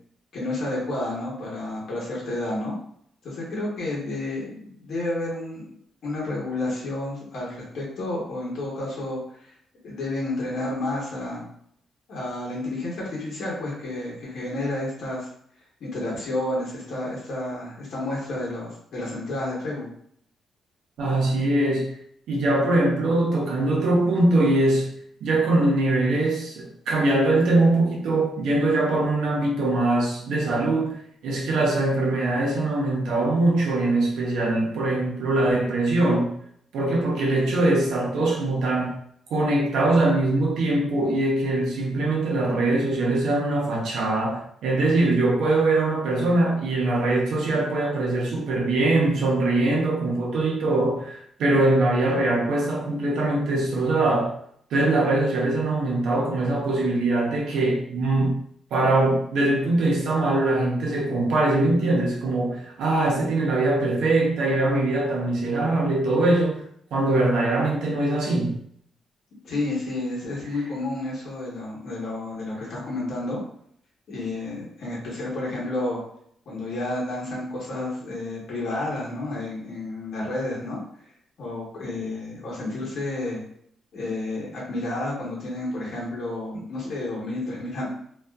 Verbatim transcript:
que no es adecuada, ¿no? Para, para cierta edad, ¿no? Entonces creo que de- debe haber un- una regulación al respecto, o en todo caso deben entrenar más a, a la inteligencia artificial, pues que, que genera estas interacciones, esta, esta, esta muestra de los, de las entradas de Facebook. Así es. Y ya, por ejemplo, tocando otro punto y es ya con los niveles, cambiando el tema un poquito, yendo ya por un ámbito más de salud, es que las enfermedades han aumentado mucho, en especial, por ejemplo, la depresión. ¿Por qué? Porque el hecho de estar todos como tan conectados al mismo tiempo y de que el- simplemente las redes sociales sean una fachada. Es decir, yo puedo ver a una persona y en la red social puede aparecer súper bien, sonriendo, con fotos y todo, pero en la vida real puede estar completamente destrozada. Entonces las redes sociales han aumentado como esa posibilidad de que mm, para, desde un punto de vista malo la gente se compare, ¿sí me entiendes? Como, ah, este tiene la vida perfecta y vea mi vida tan miserable, todo eso, cuando verdaderamente no es así. Sí, sí, es, es muy común eso de lo, de lo, de lo que estás comentando. Eh, en especial, por ejemplo, cuando ya lanzan cosas eh, privadas, ¿no? En, en las redes, ¿no? O, eh, o sentirse eh, admirada cuando tienen, por ejemplo, no sé, dos mil, tres mil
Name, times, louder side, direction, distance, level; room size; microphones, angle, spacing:
voice 1, 0.3-2.7 3.2-5.7 6.0-9.5 9.8-11.5 12.1-15.3 15.8-19.9 69.4-73.4 74.1-76.0 76.5-80.8 81.4-83.4 83.9-87.9, left 2 dB, 60° left, 1.1 m, -30 dB
voice 2, 21.0-21.9 22.3-24.9 25.2-30.9 31.2-36.3 36.7-38.9 39.3-54.3 54.7-58.4 58.7-66.6 66.9-68.6, right 2 dB, 80° right, 0.8 m, -22 dB
2.6 x 2.4 x 2.3 m
cardioid pair, 160°, 0 cm